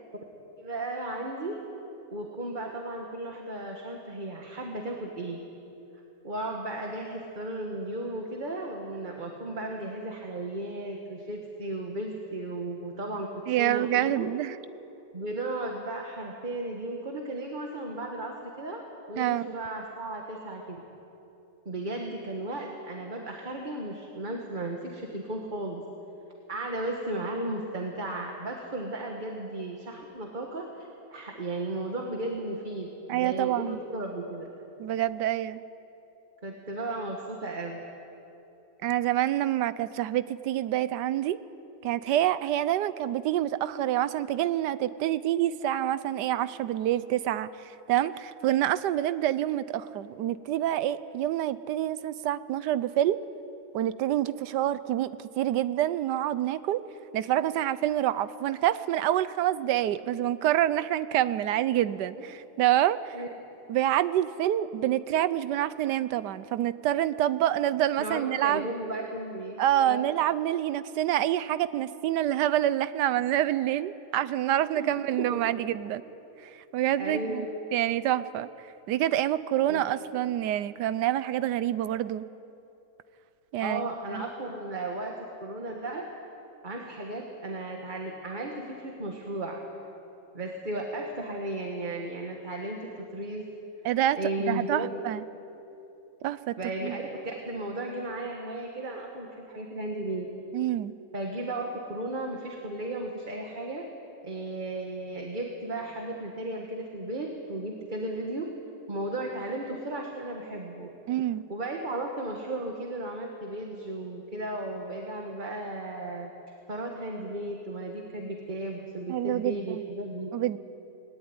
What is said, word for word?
يبقى عندي، ويكون بقى طبعا كل واحدة شرط هي حابة تاكل ايه، واقعد بقى اجهز طول اليوم وكده، ون- واكون بقى مجهزة حلويات وشيبسي وبيبسي وطبعا هي كوتشينة وكله. بجد. بنقعد بقى حرفيا اليوم كله، كان يجي مثلا من بعد العصر كده اه. ويمشوا بقى على الساعة تسعة كده. بجد كان وقت انا ببقى خارجة مش ممس ما بمسكش التليفون خالص، قاعدة بس معاهم مستمتعة، بدخل بقى بجد شحنة طاقة. ح- يعني موضوع بجد مفيد ايوه زي ما قلت طبعا. الترابي كده. بجد ايوه. كنت بقى مبسوطة قوي. انا زمان لما كانت صاحبتي بتيجي تبيت عندي، كانت هي هي دايما كانت بتيجي متاخر، يعني مثلا تجي لنا تبتدي تيجي الساعه مثلا ايه عشرة بالليل تسعة. تمام. فكنا اصلا بنبدا اليوم متاخر، ونبتدي بقى ايه يومنا يبتدي مثلا الساعه اتناشر بفيلم، ونبتدي نجيب فشار كبير كتير جدا، نقعد ناكل، نتفرج مثلا على فيلم رعب ونخاف من اول خمس دقايق بس بنقرر ان احنا نكمل عادي جدا. تمام. بيعدي الفيلم بنترعب مش بنعرف ننام طبعا، فبنضطر نطبق نفضل مثلا تقعدوا نلعب. تتكلموا بقى تعملوا ايه اه اه. نلعب نلهي نفسنا اي حاجة تنسينا الهبل اللي احنا عملناه بالليل عشان نعرف نكمل نوم عادي جدا. بجد كانت ايوه. يعني تحفة. دي كانت ايام الكورونا اصلا، يعني كنا بنعمل حاجات غريبة برضو يعني. اه انا اصلا وقت الكورونا ده عملت حاجات، انا اتعلم عملت فكرة مشروع بس وقفته حاليا. يعني انا اتعلمت التطريز. ايه ده ت- إيه ده بجد. تحفة. تحفة التطبيق. يعني بجد الموضوع جه معايا هواية كده، انا اصلا بحب حاجات الهاند ميد. امم. فجه بقى وقت الكورونا مفيش كلية ومفيش اي حاجة. إيه جبت بقى حبة ماتيريال كده في البيت وجبت كذا فيديو. الموضوع اتعلمته بسرعة عشان انا بحبه. امم. وبقيت عملت مشروع وكده وعملت بيج وكده، وبقيت اعمل بقى طرات هاند ميد ومناديل كاتب كتاب حلو وسلوتات جدا. بيبي الحاجات دي.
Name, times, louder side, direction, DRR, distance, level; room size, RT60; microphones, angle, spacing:
voice 1, 0.6-1.6 2.1-5.4 6.2-14.3 15.1-18.8 19.1-20.8 21.7-25.9 26.5-34.5 36.4-37.8 63.1-63.3 68.0-70.0 74.7-75.4 77.0-77.5 79.7-79.8 83.6-86.1 86.6-89.6 90.3-93.5 94.2-95.0 96.6-100.3 101.1-103.8 104.2-108.5 108.9-110.9 111.5-116.3 116.7-120.3, right 2 dB, 30° right, 1 dB, 1.7 m, -35 dB
voice 2, 13.5-14.6 19.2-19.5 33.1-33.8 34.8-35.6 38.8-41.4 41.8-47.5 47.9-53.2 53.7-55.1 55.4-56.8 57.1-63.0 63.7-68.7 69.6-76.0 76.7-77.5 77.7-78.5 78.9-82.2 83.5-83.8 84.1-84.2 93.8-94.2 94.5-95.2 96.2-96.5 96.8-97.0 100.5-100.9 111.1-111.4 119.1-119.8 120.3-120.6, right 12 dB, 90° right, 15 dB, 1.3 m, -27 dB
19.5 x 17.5 x 9.7 m, 3.0 s
omnidirectional pair, 1.8 m